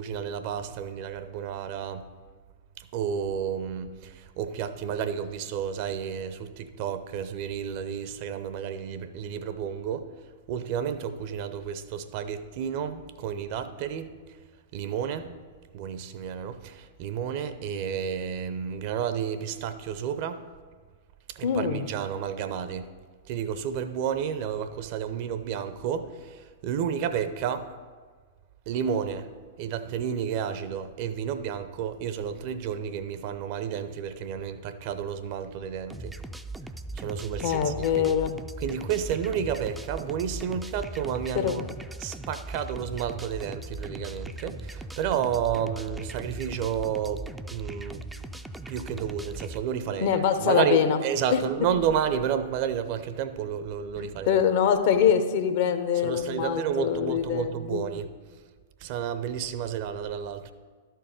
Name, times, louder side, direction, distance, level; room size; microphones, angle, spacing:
voice 1, 0.0-2.1 2.8-10.1 10.5-14.1 14.7-15.4 15.7-20.4 21.3-22.9 23.3-27.7 28.7-29.3 29.6-36.2 36.9-38.1 38.6-41.7 42.0-48.0 48.3-48.4 48.7-54.4 55.9-58.1 58.8-60.5, right 8 dB, 45° right, 0.6 m, -31 dB
voice 2, 21.4-21.8 37.4-38.3 41.3-41.6 50.0-51.0 51.3-51.4 54.0-57.8, left 8 dB, 55° left, 0.8 m, -24 dB
sound 1, 35.9-49.6, right 2 dB, 5° right, 0.4 m, -39 dB
12.0 x 4.6 x 6.4 m
figure-of-eight pair, 100°, 0 cm